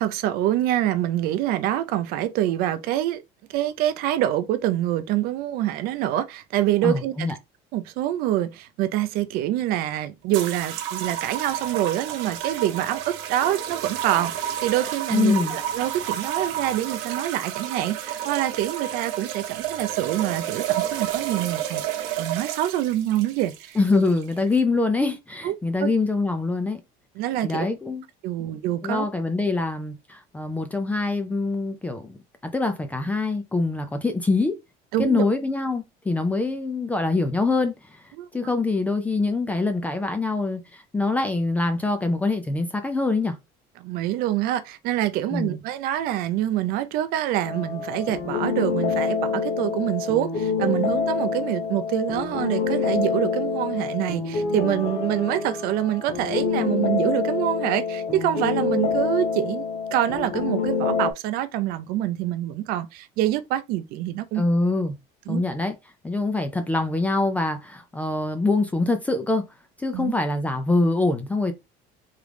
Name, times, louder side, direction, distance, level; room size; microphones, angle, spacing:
voice 1, 0.0-3.2 3.5-7.3 7.7-21.8 22.2-23.8 25.4-25.5 25.8-25.9 27.2-27.7 28.2-29.1 34.9-35.3 38.2-38.5 43.8-64.4 65.3-65.4 69.9-70.2, right 13 dB, 55° right, 0.5 m, -26 dB
voice 2, 6.8-7.3 15.1-15.6 23.8-26.8 27.4-28.0 28.4-28.5 28.8-32.2 32.4-34.6 35.0-38.0 38.3-43.4 45.3-45.6 64.4-65.0 65.3-65.8 66.0-69.4 69.8-71.5, left 3 dB, 10° left, 0.4 m, -24 dB
sound 1, 10.3-24.6, right 10 dB, 80° right, 0.8 m, -31 dB
sound 2, 47.4-61.1, left 5 dB, 40° left, 0.9 m, -26 dB
3.7 x 3.1 x 3.3 m
cardioid pair, 175°, 18 cm